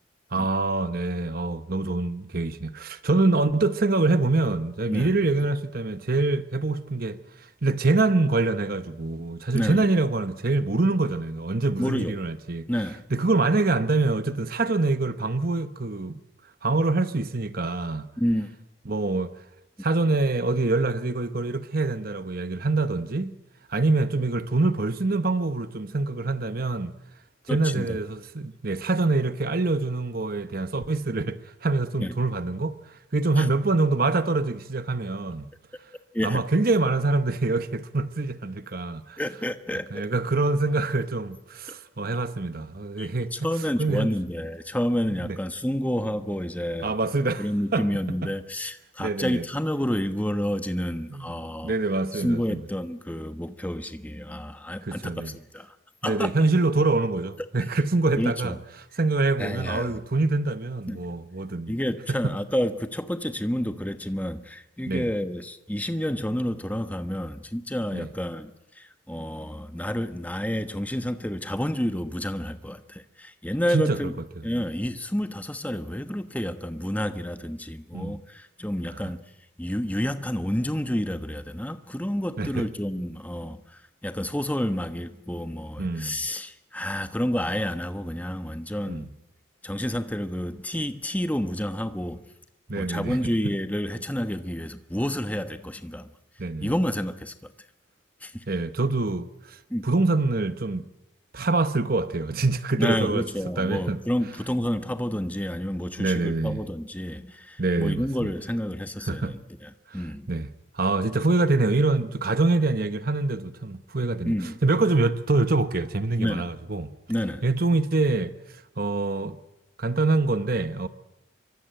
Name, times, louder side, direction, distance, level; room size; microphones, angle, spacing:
voice 1, 0.3-12.7 13.1-16.2 16.6-18.1 18.9-19.3 19.8-23.3 23.7-26.9 27.5-35.5 36.2-39.2 39.9-43.3 43.8-44.1 45.2-45.4 46.8-47.5 47.7-47.9 49.0-49.4 51.1-51.3 51.6-52.6 54.8-55.4 56.0-58.6 59.0-61.7 62.1-62.4 64.9-65.1 67.9-68.1 73.7-74.0 77.9-78.2 82.4-82.7 85.8-86.2 88.9-89.1 92.7-93.2 96.4-96.7 98.5-100.8 101.3-103.3 103.6-104.0 106.0-106.6 107.6-108.3 109.1-109.4 109.9-110.5 110.7-114.3 114.6-116.9 117.4-118.3 118.8-119.4 119.8-120.9, right 3 dB, 50° right, 1.0 m, -25 dB
voice 2, 11.8-12.2 12.7-13.0 18.2-18.5 27.5-28.0 32.0-32.1 33.4-33.5 36.1-36.4 39.2-40.1 43.0-46.9 47.4-51.7 52.1-55.7 56.0-56.3 58.2-58.6 59.4-60.0 60.9-61.0 61.7-74.1 74.4-79.2 79.6-89.1 89.6-92.2 92.7-96.1 96.6-97.5 98.2-98.4 99.7-99.8 102.8-110.3 114.3-114.6 116.2-116.5 117.1-117.4, equal, 10° left, 1.2 m, -29 dB
26.0 x 24.0 x 9.1 m
head